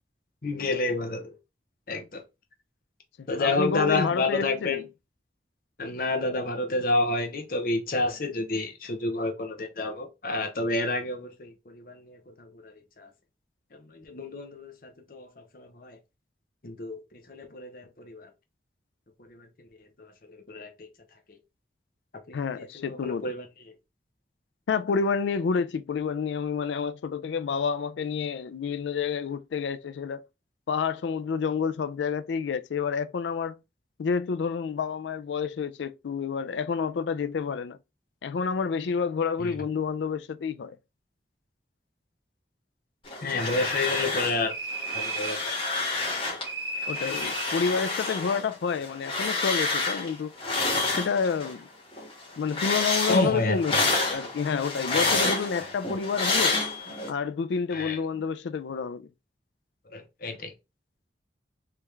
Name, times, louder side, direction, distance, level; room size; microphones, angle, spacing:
voice 1, 0.4-1.3 1.9-2.2 3.3-4.8 5.8-13.1 13.7-16.0 16.6-17.0 17.3-18.3 19.2-19.5 20.0-20.7 21.3-21.4 22.3-23.5 39.4-39.5 43.2-44.5 44.9-45.5 53.1-53.6 57.7-58.0 59.9-60.5, left 2 dB, 55° left, 0.7 m, -29 dB
voice 2, 3.2-4.8 22.3-23.3 24.7-30.2 30.7-33.6 34.0-37.8 38.2-40.8 46.9-50.3 50.9-51.7 52.4-56.6 57.1-59.1, left 5 dB, 85° left, 0.4 m, -29 dB
sound 1, 43.1-44.4 44.7-46.5 46.8-51.6 51.9-57.1, left 3 dB, 30° left, 1.4 m, -29 dB
sound 2, 43.4-44.2 44.5-45.4 46.4-47.5, right 3 dB, 60° right, 1.2 m, -35 dB
3.4 x 3.3 x 3.1 m
head